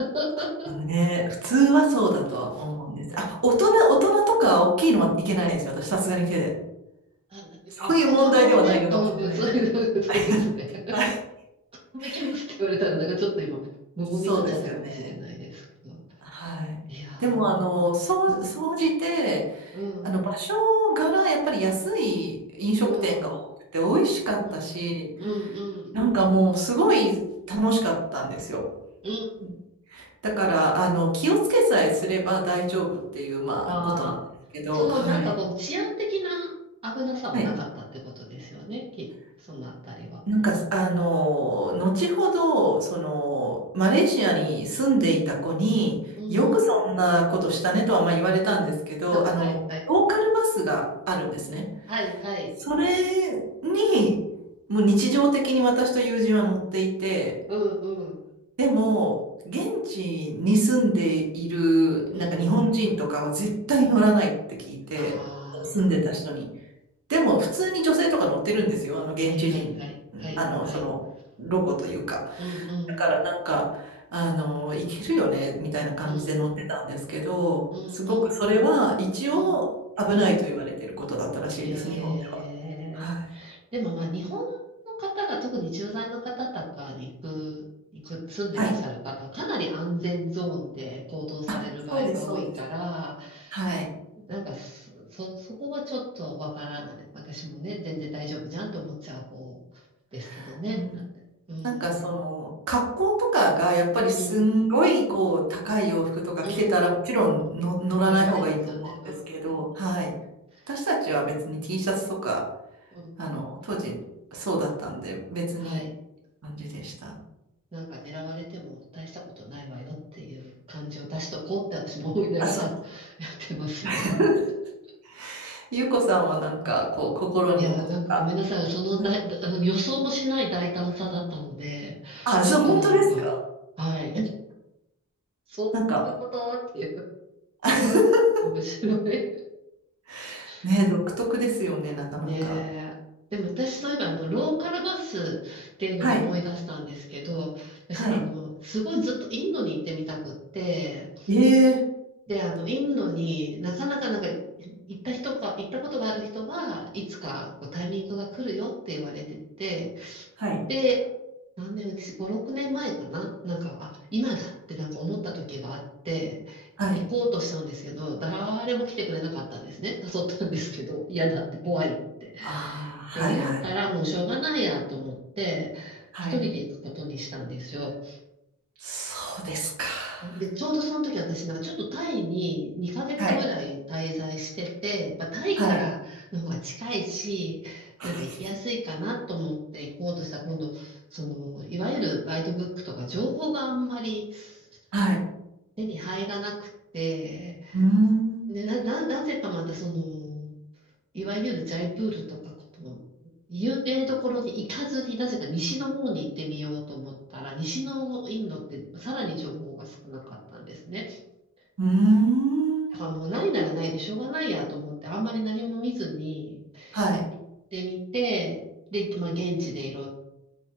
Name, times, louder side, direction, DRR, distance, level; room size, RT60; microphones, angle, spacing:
voice 1, 0.0-0.7 7.3-11.1 11.9-13.7 14.0-16.0 16.9-17.8 18.3-18.5 19.7-20.1 22.8-23.2 24.5-24.6 25.2-25.9 29.0-29.3 33.7-34.2 34.7-36.5 36.8-37.6 37.9-39.1 39.4-40.2 46.2-46.6 49.1-49.8 51.9-52.5 57.5-58.2 62.1-62.5 63.8-64.0 64.9-65.9 69.2-70.9 72.4-73.0 76.1-76.4 77.7-78.2 79.3-79.6 80.1-80.4 81.6-87.7 87.9-93.6 94.2-99.6 100.1-101.0 101.5-102.0 104.2-104.4 106.4-106.7 108.1-109.2 110.5-110.6 112.9-113.1 115.6-115.9 117.7-124.0 126.7-126.8 127.6-133.3 133.8-134.3 135.5-135.7 136.0-136.9 138.4-139.4 140.4-140.7 142.2-142.9 143.3-151.3 152.3-160.3 160.7-161.1 161.6-165.8 166.0-178.2 179.0-179.1 180.2-194.6 195.8-196.7 196.9-197.8 198.5-200.5 201.1-202.5 202.8-203.0 203.5-211.2 212.9-217.0 217.7-218.6 218.9-220.1, equal, 25° right, -2 dB, 0.6 m, -31 dB
voice 2, 0.7-6.5 7.8-9.4 10.1-10.4 10.9-11.1 12.0-12.2 14.3-15.1 16.2-16.8 17.2-19.7 20.0-23.3 23.7-25.1 25.9-27.2 27.5-28.6 29.4-29.5 29.9-34.1 34.5-35.2 37.3-37.5 40.3-45.9 46.3-49.6 49.9-51.6 52.7-54.2 54.7-57.3 58.6-59.1 59.4-64.3 64.6-65.1 65.5-66.5 67.1-69.7 70.1-71.0 71.4-72.7 73.0-77.6 77.9-79.6 80.0-82.1 82.9-83.3 88.6-88.7 91.9-92.5 93.5-93.9 100.2-101.0 101.6-110.1 110.7-112.4 113.2-114.0 114.3-115.8 116.4-117.2 122.4-122.5 123.8-124.4 125.1-127.7 128.1-128.2 129.0-129.1 132.3-133.4 135.7-136.0 137.6-138.4 140.1-142.6 146.0-146.2 147.9-148.2 151.3-151.8 160.4-160.6 166.8-167.0 172.4-173.6 176.1-176.3 178.8-180.3 183.2-183.4 185.6-185.8 188.0-188.2 194.9-195.2 197.7-198.5 211.8-212.9 216.9-217.2, right 1 dB, 90° right, 0 dB, 0.7 m, -24 dB
2.9 x 2.2 x 2.8 m, 0.85 s
head